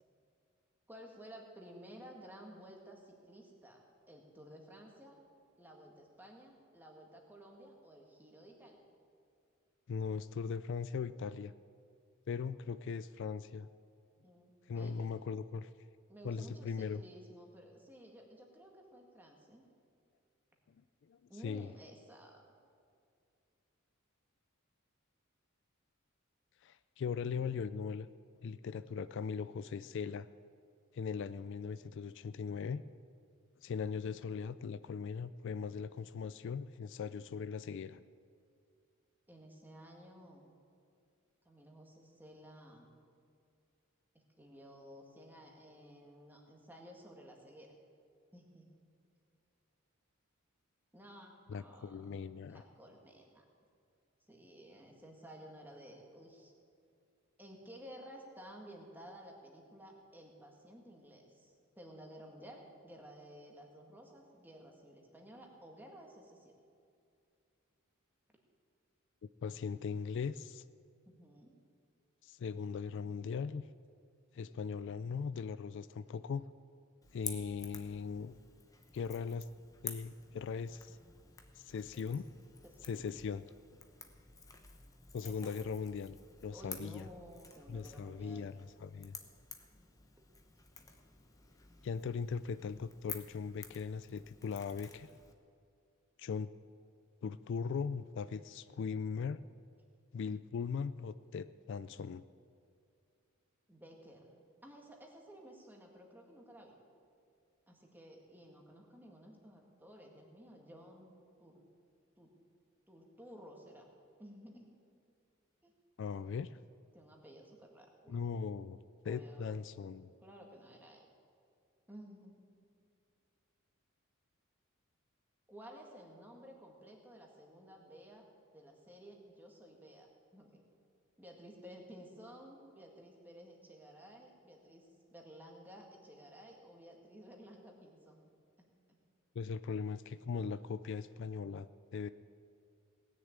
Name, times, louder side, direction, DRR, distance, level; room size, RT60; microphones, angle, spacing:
voice 1, 0.9-5.2 5.6-8.8 14.2-15.1 16.1-19.6 21.3-22.4 39.3-40.5 41.5-43.0 44.1-47.7 48.3-48.7 50.9-52.0 52.5-53.5 54.3-56.5 57.4-66.5 71.1-71.5 82.1-82.2 82.6-83.2 85.2-85.6 86.5-88.6 103.7-106.7 107.7-111.1 111.4-111.6 112.2-112.3 112.9-113.9 114.2-114.8 115.6-115.7 116.9-118.2 119.0-119.5 120.2-121.1 121.9-122.3 125.5-128.2 128.5-130.6 131.2-138.2 138.6-139.0, equal, 10° right, 0 dB, 1.9 m, -54 dB
voice 2, 9.9-11.5 12.3-13.7 14.7-15.7 16.2-17.0 21.1-21.7 26.6-28.1 28.4-30.3 30.9-32.8 33.6-38.0 51.5-52.6 69.4-70.6 72.2-73.6 74.3-76.4 77.1-78.4 78.9-79.5 79.8-81.0 81.6-82.2 82.8-83.4 85.1-87.1 87.7-89.2 91.8-95.1 96.2-96.5 97.2-99.4 100.1-102.2 116.0-116.6 118.1-118.8 119.0-120.1 139.4-142.1, left 5 dB, 60° left, 14 dB, 0.3 m, -39 dB
Crackle / Crack, 77.0-95.3, left 5 dB, 15° left, 1.0 m, -51 dB
18.0 x 6.9 x 8.9 m, 2.4 s
head